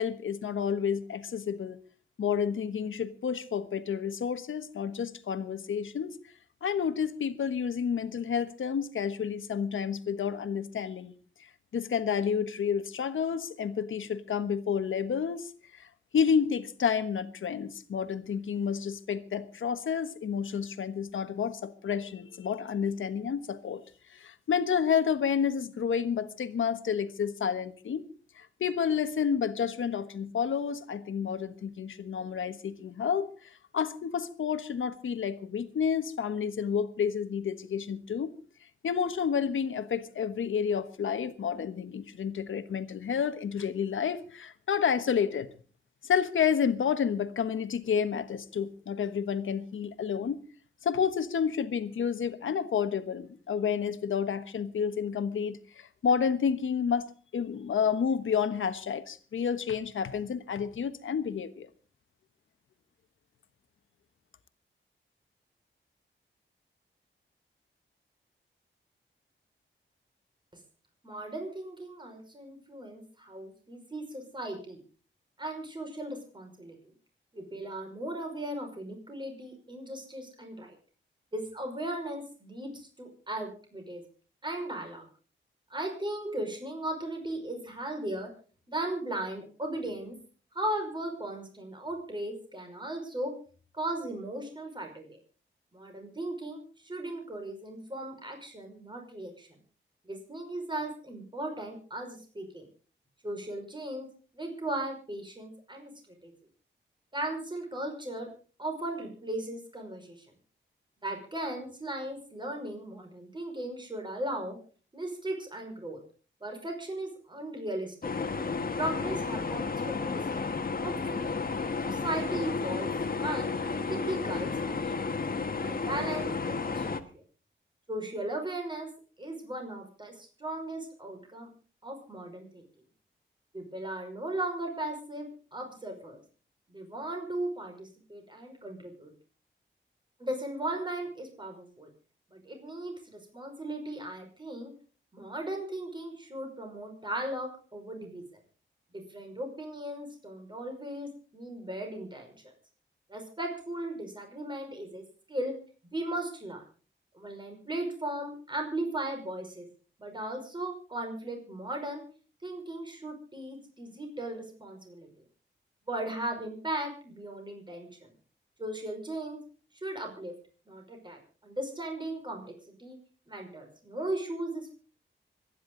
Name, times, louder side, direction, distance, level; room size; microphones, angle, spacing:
voice 1, 0.0-1.8 2.2-6.2 6.6-11.1 11.7-15.9 16.1-23.8 24.1-28.1 28.4-33.3 33.7-38.3 38.8-45.5 46.0-50.4 50.8-61.7, left 7 dB, 85° left, 1.3 m, -30 dB
voice 2, 71.0-74.8 75.4-76.8 77.3-80.8 81.3-84.0 84.4-85.1 85.7-88.3 88.7-90.2 90.5-93.3 93.7-95.2 95.7-99.5 100.0-102.7 103.2-104.1 104.3-105.9 106.2-106.3 107.1-108.3 108.6-110.3 111.0-114.6 114.9-116.0 116.4-118.1 118.7-121.3 121.8-122.9 123.2-124.9 125.6-127.2 127.9-128.9 129.2-131.5 131.8-132.6 133.5-136.2 136.7-139.1 140.2-141.9 142.3-144.7 145.1-148.2 148.9-152.5 153.1-155.6 155.9-156.6 157.1-159.7 160.0-162.0 162.4-165.1 165.9-168.1 168.6-169.4 169.7-170.3 170.7-172.4 172.8-173.0 173.3-174.8, right 1 dB, 25° right, 5.5 m, -37 dB
sound 1, 118.0-127.0, left 4 dB, 45° left, 1.7 m, -32 dB
25.5 x 10.5 x 3.9 m
cardioid pair, 75°, 20 cm